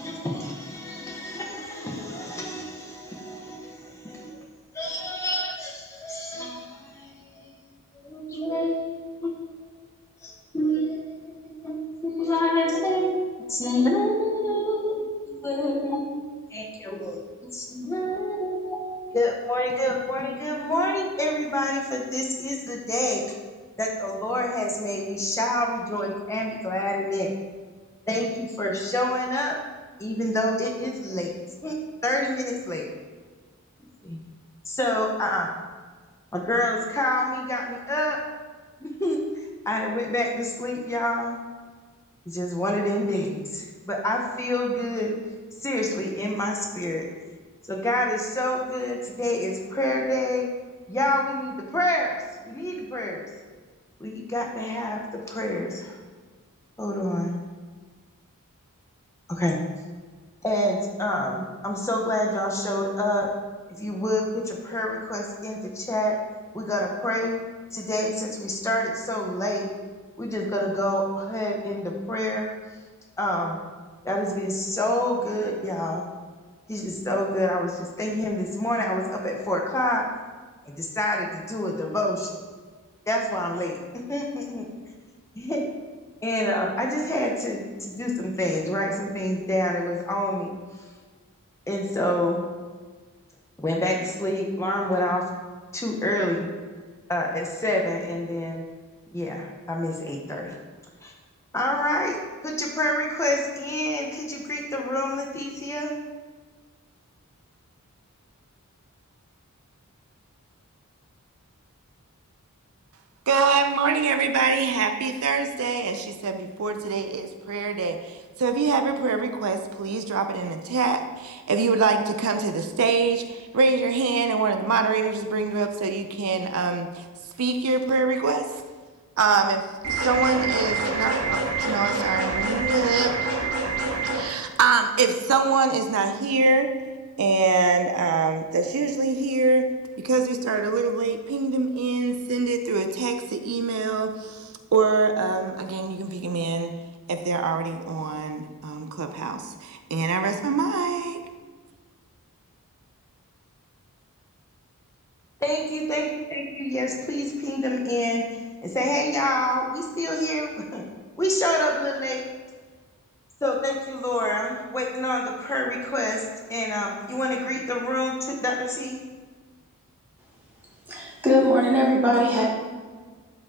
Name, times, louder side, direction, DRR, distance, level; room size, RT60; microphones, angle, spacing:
voice 1, 0.0-4.5 4.7-7.6 8.0-9.5 10.2-16.2 16.5-23.3 23.8-27.3 28.1-29.6 30.0-31.3 31.6-31.8 32.0-32.8 34.0-34.2 34.7-35.5 36.3-38.2 38.8-41.4 42.3-45.1 45.6-47.1 47.6-50.5 50.9-53.3 54.0-56.0 56.8-57.4 59.3-59.6 60.4-63.3 63.7-66.2 66.5-67.4 67.7-69.7 70.2-72.5 73.2-73.6 74.0-76.0 76.7-80.1 80.6-82.4 83.1-84.7 85.4-85.6 86.2-90.8 91.7-92.4 93.6-95.2 95.7-96.5 97.1-98.6 99.1-100.6 101.0-101.1 101.5-102.2 102.4-106.0 155.4-160.9 161.2-162.2 163.4-169.0, left 1 dB, 15° left, 1 dB, 0.9 m, -27 dB
voice 2, 113.3-127.0 127.4-128.6 129.2-133.3 134.2-136.7 137.2-139.7 140.0-146.7 147.1-151.2, right 4 dB, 70° right, 8 dB, 0.6 m, -24 dB
sound 1, 129.8-134.2, right 4 dB, 90° right, 1.9 m, -26 dB
voice 3, 170.9-172.4, left 1 dB, 10° right, -4 dB, 1.7 m, -20 dB
12.0 x 5.0 x 3.6 m, 1.4 s
head